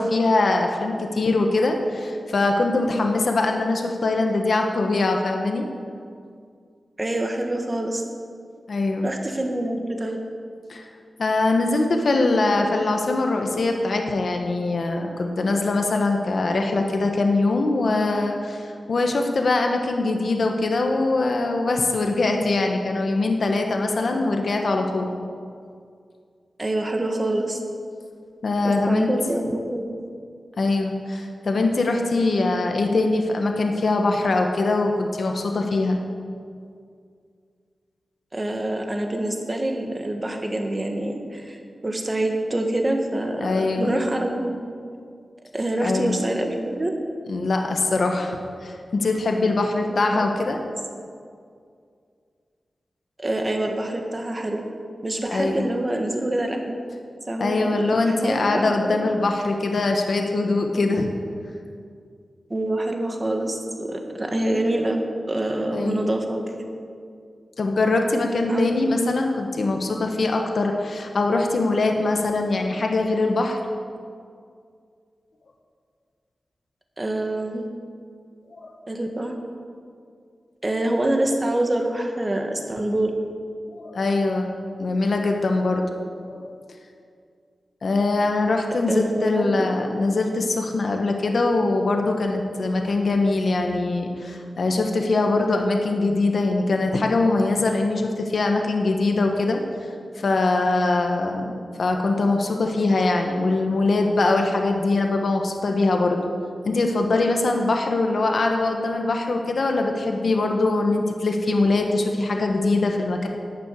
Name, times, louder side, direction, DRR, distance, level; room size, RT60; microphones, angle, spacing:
voice 1, 0.0-5.6 8.7-9.1 10.7-10.9 11.2-25.1 28.4-29.1 30.6-36.0 43.4-43.9 45.8-46.2 47.3-50.6 55.3-55.6 57.4-61.1 65.7-66.1 67.6-73.6 78.6-78.7 83.7-84.5 84.8-85.8 86.2-86.6 87.8-99.6 100.2-101.5 101.8-106.2 106.6-113.3, left 2 dB, 60° left, 3 dB, 1.2 m, -22 dB
voice 2, 7.0-8.0 9.0-10.2 26.6-27.6 28.6-29.8 38.3-44.6 45.5-46.9 49.9-50.6 53.2-54.6 55.0-56.8 57.3-59.1 62.5-65.0 65.3-66.4 68.5-69.0 77.0-77.7 78.9-79.3 80.6-83.1 88.9-89.5 101.3-101.5, right 1 dB, 25° right, 3 dB, 1.6 m, -26 dB
11.5 x 9.0 x 8.3 m, 2.2 s
wide cardioid pair, 135°, 0 cm